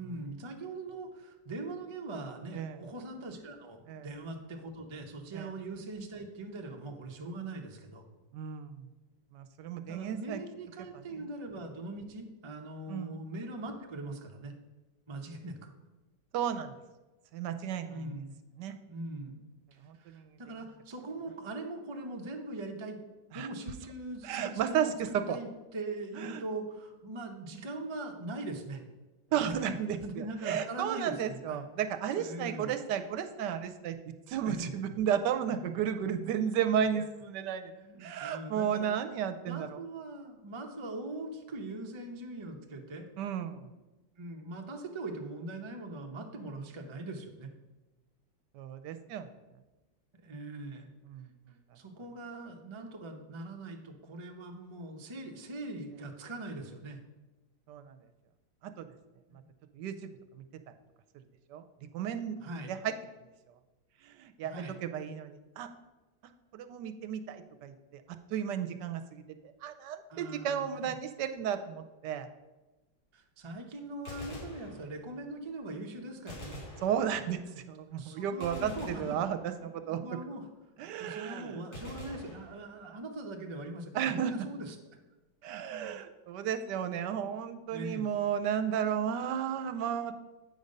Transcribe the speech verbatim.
うん、先ほどの電話の件はね、おえ子さんたちからのえ、え電話ってことで、そちえ、えらを優え。先したいっていうんであれば、もうこれしょうがないですけど。うん。まあ、それも電ただ、源さえ切っメールにとけばね。返って言うんであれば、どの道、あうん。の、メールは待ってくれますからね。間違いなく。そうなんですよ。それ間違いうないんですん。よね。うん。だからほんとにだから、便利だとそこも、思います。あれもこれも全部やりたい、でも集中さまさしくそ作りたいっこ。ていうと、まあ、時間はないですね。そうなんですよ。なかなか当たらそうなんないですですよ。よね。だからあれしたい、これしうん。たい、これしたい、あれしたいっていつも自分で頭の中ぐるぐる全然前に進んでないで、うん、だもうから、何やってんまずだろう。はまずは大きく優先順位をつけて、うん。うん、待たせておいて問題ないものは待ってもらうしかないですよね。そうですよね。ええ。うんうん、そこ確かに。がなんとかならないと、これはもう整理整理がつかないですよね。そうなんですよ。あとですね、またちょっと YouTube とか見てたりとかするでしょ。リコメンではい。入ってくるでしょ。やめとけはい。ばいいのに、あ、あ、これも見てみたいとか言って、あっという間に時間が過ぎてて、あ、なんて時間を無駄にしああ。てるんだと思って。最近のあの手のやつはレコメンド機能が優秀ですからね。そうなんですよ。もうよくそれはも分かってるわ、私のことをう、これとか。もう、それはもう、わしょうがないですよ。あああなただけではありません。みんなそうです。そうですよね、ほんとにええ。もうなんだろう、ああ、もう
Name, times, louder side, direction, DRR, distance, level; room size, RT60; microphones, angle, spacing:
voice 1, 0.0-8.0 9.9-14.5 15.1-15.7 17.9-18.4 18.9-19.4 19.9-23.0 23.3-28.8 29.5-29.7 30.0-31.6 32.2-32.7 34.4-34.9 35.5-35.6 37.7-39.0 39.4-43.1 44.2-47.5 50.2-50.9 51.7-57.0 59.3-59.5 62.4-62.7 64.4-64.8 70.1-70.9 73.1-76.6 78.0-79.2 79.6-80.5 81.0-84.8 87.7-88.1, right 2 dB, 45° right, 3 dB, 0.3 m, -41 dB
voice 2, 8.3-8.9 9.3-10.4 12.9-13.1 16.3-16.8 17.3-18.1 18.6-18.7 19.8-20.3 23.3-23.5 24.2-25.4 26.2-26.4 29.3-33.9 34.3-37.7 38.0-39.8 43.2-43.7 48.5-49.3 51.1-51.3 57.7-58.0 58.6-58.9 59.7-59.9 60.3-60.4 61.5-61.6 61.9-62.4 62.7-62.9 64.0-65.7 66.5-68.0 68.3-69.2 69.6-72.3 76.8-80.0 80.8-81.6 83.9-84.3 85.4-90.1, right 8 dB, 75° right, 9 dB, 1.1 m, -33 dB
Gunshot gunfire, 74.1-75.3 76.3-77.5 78.4-79.8 81.7-83.1, left 1 dB, 60° left, 2.8 m, -46 dB
8.5 x 5.3 x 5.3 m, 1.1 s
omnidirectional pair, 2.0 m